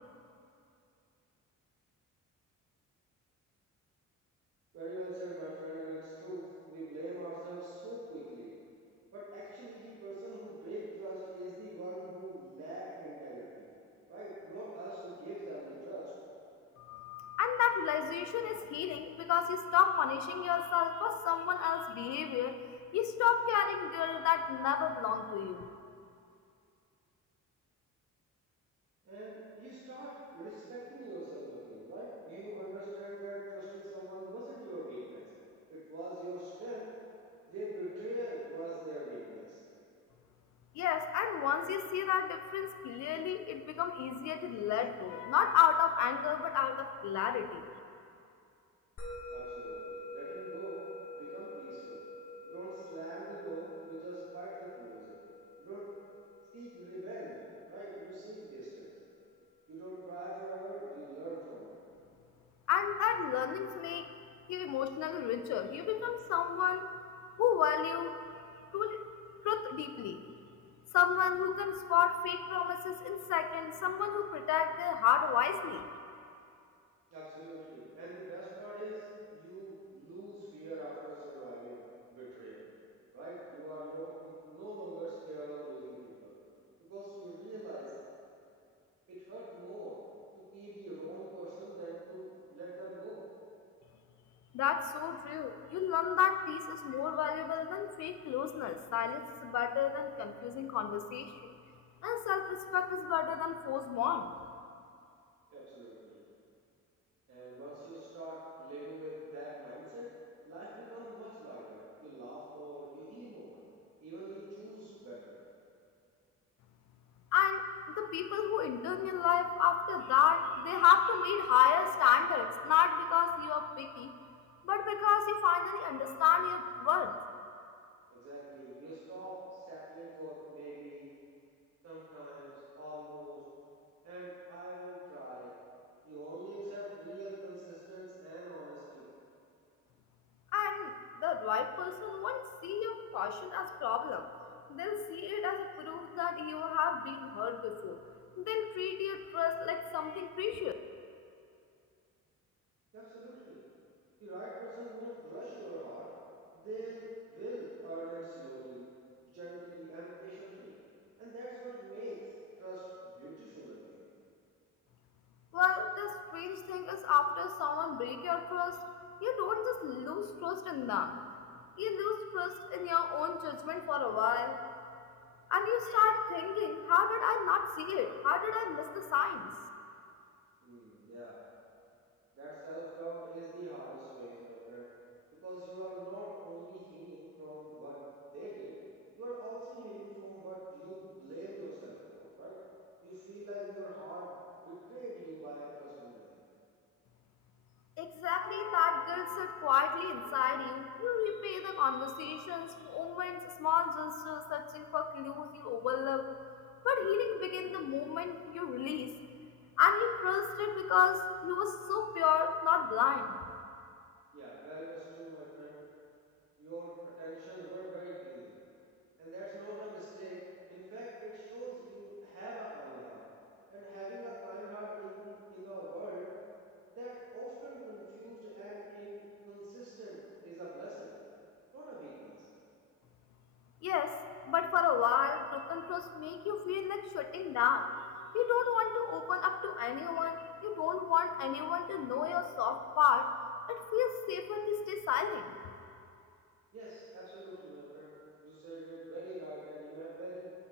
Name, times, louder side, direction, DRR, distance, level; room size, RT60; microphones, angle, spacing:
voice 1, 4.7-8.5 9.1-13.7 14.1-16.1 29.0-35.3 35.7-36.9 37.5-39.6 49.3-50.9 51.1-52.0 52.4-55.2 55.6-55.9 56.5-57.4 57.7-58.9 59.7-61.7 77.1-79.0 79.3-81.8 82.1-82.6 83.1-86.3 86.9-87.9 89.1-90.0 90.5-93.2 105.5-106.2 107.3-110.1 110.4-113.6 114.0-115.4 128.1-131.1 131.8-133.4 134.0-135.5 136.0-139.0 152.9-153.6 154.2-156.1 156.5-157.0 157.3-158.8 159.2-160.7 161.2-162.3 162.6-162.9 163.2-164.0 180.6-181.4 182.3-184.9 185.4-188.0 188.3-188.7 189.1-192.6 193.0-194.4 194.6-196.3 214.3-215.8 216.6-218.5 219.2-220.4 220.7-223.2 223.7-226.3 226.9-231.1 231.7-232.4 246.7-250.5, right 1 dB, 55° right, -8 dB, 1.3 m, -44 dB
voice 2, 16.8-22.6 22.9-25.7 40.8-47.7 62.7-64.1 64.5-66.9 67.4-68.2 68.7-69.0 69.4-70.2 70.9-75.8 94.5-101.3 102.0-104.3 117.3-124.1 124.6-127.2 140.5-140.9 141.2-144.3 144.7-148.0 148.4-150.7 165.5-168.8 169.2-171.2 171.8-174.6 175.5-179.5 198.0-206.3 206.8-209.1 209.8-213.4 233.8-234.2 234.4-237.9 238.3-243.3 243.7-245.5, left 9 dB, 70° left, 10 dB, 0.5 m, -31 dB
Musical instrument, 49.0-59.6, left 1 dB, 45° left, 1.0 m, -48 dB
7.0 x 4.5 x 4.0 m, 2.5 s
cardioid pair, 90°, 30 cm